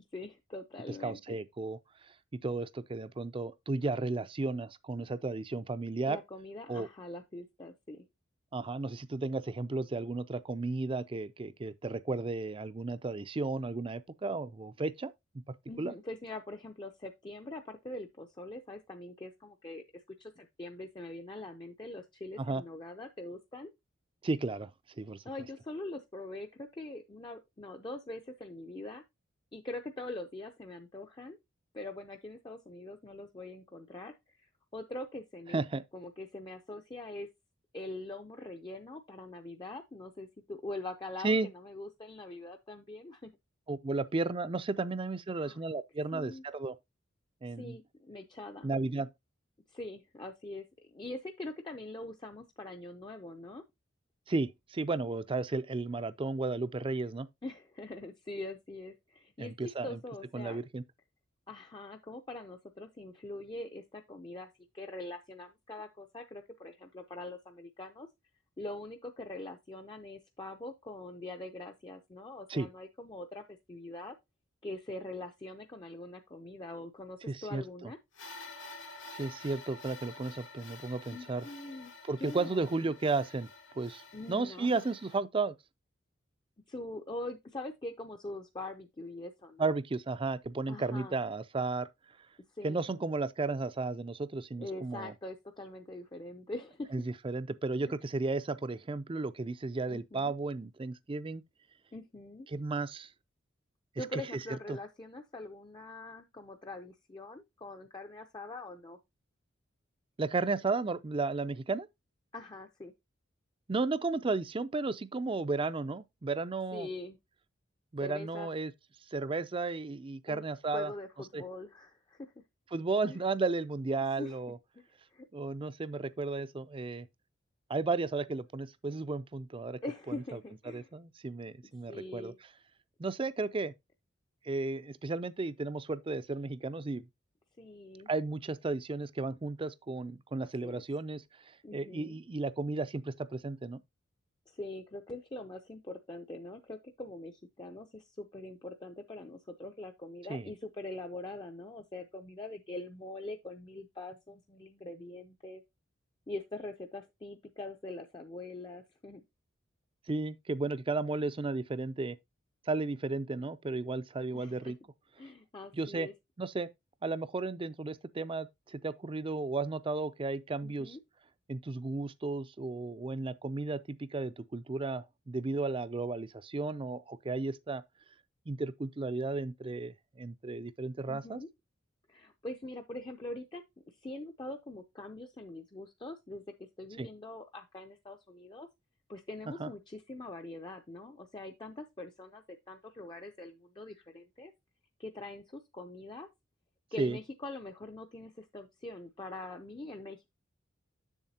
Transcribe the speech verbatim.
Sí, pescado totalmente. seco y todo esto que de pronto tú ya relacionas con esa tradición La familiar comida, o ajá, la fiesta, sí. ajá, no sé si tú tengas ejemplos de alguna otra comida que que que te recuerde alguna tradición, alguna época o o fecha en particular. Ujú, pues mira, por ejemplo, septiembre, aparte del pozole, ¿sabes también que es como que escucho septiembre y se me viene a la mente los chiles en Ajá. nogada? ¿Te gustan? Sí, claro, sí, por Ay, yo supuesto. solo los probé, creo que una no, dos veces en mi vida, y creo que todos los días se me antojan, pero bueno, aquí en Estados Unidos no los voy a encontrar. Otro que se me como que se me asocia es el lomo relleno para Navidad, no sé si tú o el bacalao, que Sí. no me gusta en Navidad también. O o la pierna, no sé, también a mí se relaciona la pierna de Sí, cerdo en sí, mechada. Navidad. Sí, así es. Y ese creo que también lo usamos para Año Nuevo, ¿no? Sí, sí, bueno, o sabes, el el maratón Guadalupe Reyes, ¿no? Sí, así es. Y es Empieza chistoso, o empieza con la sea, Virgen. ajá, cómo para nosotros influye esta comida, así que relacionamos cada cosa. Creo que, por ejemplo, para los americanos, lo único que relacionan es pavo con Día de Gracias, ¿no? O sea, Sí, no hay como otra festividad que se relacione con alguna comida, ¿o sí conoces es tú cierto, alguna? sí es cierto, ahora que lo pones a pe me pongo a pensar, Ujú, porque el cuatro de claro. julio, ¿qué hacen? Pues no, sí, No, hacen sus hot dogs, su o, ¿sabes qué? Como sus barbecue y eso, ¿no? barbecues, ajá, que ponen Ajá, carnita a asar, que no sí, son como las carnes asadas de nosotros, sino es como exacto, es totalmente diferente. es diferente, pero yo creo que sería esa, por ejemplo, lo que dices ya del Ujú, pavo en Thanksgiving, ujú. ¿qué más? Es Tú, por que sí es ejemplo, cierto. ¿relacionas alguna como tradición con carne asada o no? La carne asada, nor la la mexicana, Ajá, sí. no no como tradición, pero sí como verano, ¿no? Verano Sí, verano cervezas, es cerveza y y un carne juego asada, de no sé, fútbol. fútbol, ándale, el mundial Sí. o o no sé, me recuerda a eso, eh, hay varias ahora que lo pones, pues, es buen punto, ahora que pones a pensar eso, sí me sí me recuerdo. Sí, No sé, creo que, eh, especialmente y tenemos suerte de ser mexicanos y sí, hay muchas tradiciones que van juntas con con las así es. celebraciones, eh, y Ujú. y y la comida siempre está presente, ¿no? Sí, creo que es lo más importante, ¿no? Creo que como mexicanos es súper importante para nosotros la comida y Sí, súper elaborada, ¿no? O sea, comida de que el mole con mil pasos, mil ingredientes y estas recetas típicas de las abuelas. sí, qué bueno que cada mole es una diferente sale diferente, ¿no? Pero igual sabe igual de rico. Yo Así es. sé, no sé, a la mejor en dentro de este tema, ¿se te ha ocurrido o has notado que hay Ujú. cambios en tus gustos o o en la comida típica de tu cultura debido a la globalización o o que hay esta interculturalidad entre entre diferentes razas? Ujú. Pues mira, por ejemplo, ahorita sí he notado como cambios en mis gustos desde que estoy Sí, viviendo acá en Estados Unidos, pues tenemos ajá, muchísima variedad, ¿no? O sea, hay tantas personas de tantos lugares del mundo diferentes que traen sus comidas, que en sí, México a lo mejor no tienes esta opción. Para mí, en México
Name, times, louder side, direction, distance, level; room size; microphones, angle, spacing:
voice 1, 0.1-1.4 6.1-8.1 15.7-23.7 25.2-29.0 29.5-31.4 31.7-35.6 35.9-37.3 37.7-43.3 45.4-45.6 46.1-46.4 47.6-48.7 49.7-53.6 57.4-60.6 61.5-68.1 68.6-74.2 74.6-78.0 81.1-81.9 82.2-82.9 84.1-84.9 86.7-89.7 90.7-91.2 92.5-92.9 94.6-97.0 99.9-100.3 101.9-102.5 104.0-109.0 112.3-112.9 116.7-117.2 118.0-118.5 120.3-120.4 120.7-122.3 123.1-123.2 124.2-124.4 124.8-124.9 125.1-125.3 129.8-130.9 131.9-132.4 137.6-138.1 140.4-140.8 141.6-142.2 144.5-155.6 156.3-159.2 164.3-164.7 165.2-166.1 170.6-171.0 181.1-181.5 182.1-188.7 189.1-194.5 195.0-196.3 196.9-200.3, left 2 dB, 25° left, 0.5 m, -43 dB
voice 2, 1.0-1.8 2.0-6.2 6.7-6.9 8.5-15.1 15.8-15.9 22.4-22.6 24.2-24.7 25.0-25.2 35.5-35.8 41.2-41.5 43.7-46.7 47.4-47.8 48.6-49.1 54.3-57.3 59.4-60.0 60.3-60.8 72.5-72.7 77.3-77.9 79.1-81.5 82.1-83.5 83.8-85.5 89.6-91.9 92.6-95.1 96.9-101.4 102.5-103.1 104.0-104.2 104.7-104.8 110.2-111.9 113.7-116.9 117.9-118.7 119.1-120.9 121.3-121.4 122.7-124.6 125.3-127.1 127.7-129.8 130.7-132.3 133.0-133.7 134.4-137.1 138.1-141.2 141.7-143.8 150.3-150.4 160.1-162.2 162.7-164.8 165.7-166.1 166.4-166.7 167.0-171.0 171.5-177.8 178.5-181.4 187.0-187.1 189.6-189.7 197.0-197.2, right 3 dB, 25° right, 0.4 m, -34 dB
sound 1, 78.1-85.2, left 3 dB, 70° left, 1.8 m, -49 dB
7.3 x 7.2 x 2.8 m
head